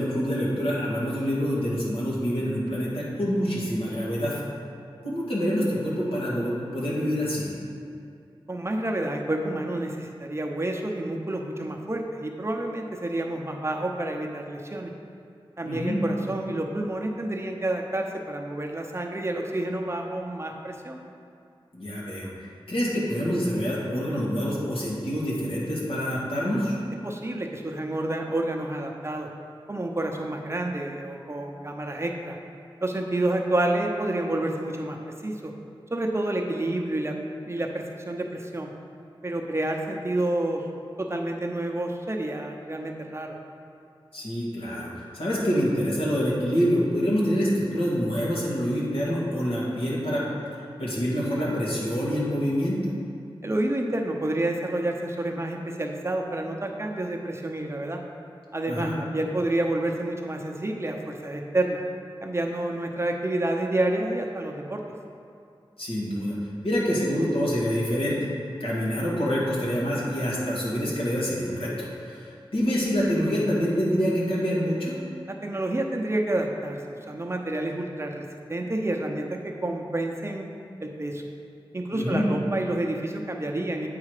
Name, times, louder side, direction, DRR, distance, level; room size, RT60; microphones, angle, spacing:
voice 1, 0.0-4.4 5.0-7.6 15.7-16.0 21.7-22.3 22.7-26.8 44.1-50.2 50.8-52.9 58.7-59.0 65.8-66.3 66.6-68.3 68.6-75.0 81.9-82.3, equal, 80° left, -6 dB, 1.9 m, -26 dB
voice 2, 8.5-14.9 15.6-21.0 27.0-29.3 29.7-32.4 32.8-35.5 35.9-37.2 37.5-38.7 39.2-40.6 41.0-43.4 53.4-58.0 58.5-61.8 62.2-64.8 75.3-76.8 77.1-80.5 80.8-81.2 81.7-83.9, right 1 dB, 30° right, 1 dB, 0.8 m, -29 dB
8.4 x 4.7 x 4.9 m, 2.4 s
wide cardioid pair, 75°, 9 cm